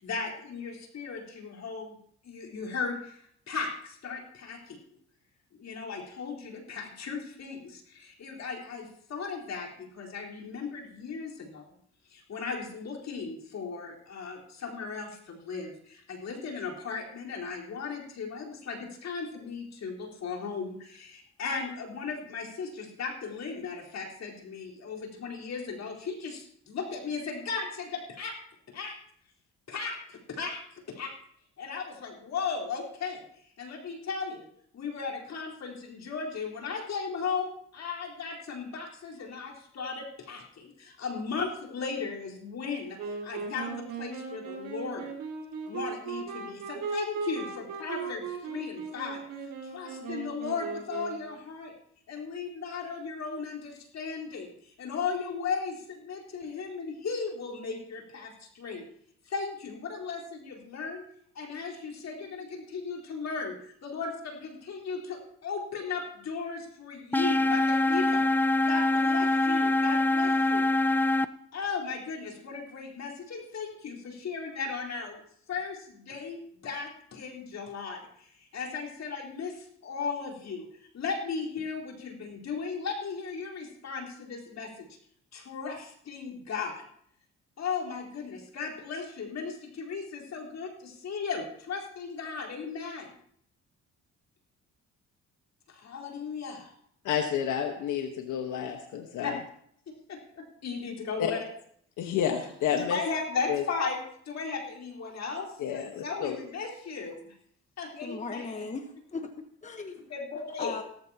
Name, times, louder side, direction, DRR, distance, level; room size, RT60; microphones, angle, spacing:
voice 1, 0.0-2.0 2.2-4.8 5.6-11.7 12.1-28.3 28.7-28.9 29.7-30.6 30.9-31.1 31.6-33.2 33.6-34.5 34.7-45.1 45.7-51.7 52.1-58.8 59.3-61.0 61.3-68.2 68.6-70.7 71.5-75.2 75.5-80.7 80.9-84.9 85.3-86.8 87.6-93.1 95.7-96.7 99.2-99.4 100.1-101.4 102.7-104.0 104.3-107.3 107.8-108.7 110.1-110.8, left 5 dB, 60° left, -1 dB, 4.2 m, -36 dB
Wind instrument woodwind instrument, 43.0-51.4, right 5 dB, 80° right, 4.1 m, -37 dB
sound 1, 67.1-71.3, left 2 dB, 5° left, 0.5 m, -24 dB
voice 2, 97.0-99.4 101.2-101.3 102.0-103.0 103.5-103.6 105.6-106.4, left 9 dB, 85° left, 4 dB, 1.4 m, -30 dB
voice 3, 108.0-109.3 109.6-110.1 110.6-110.8, left 4 dB, 25° left, 6 dB, 1.2 m, -37 dB
17.5 x 14.0 x 2.9 m, 0.67 s
cardioid pair, 90°, 30 cm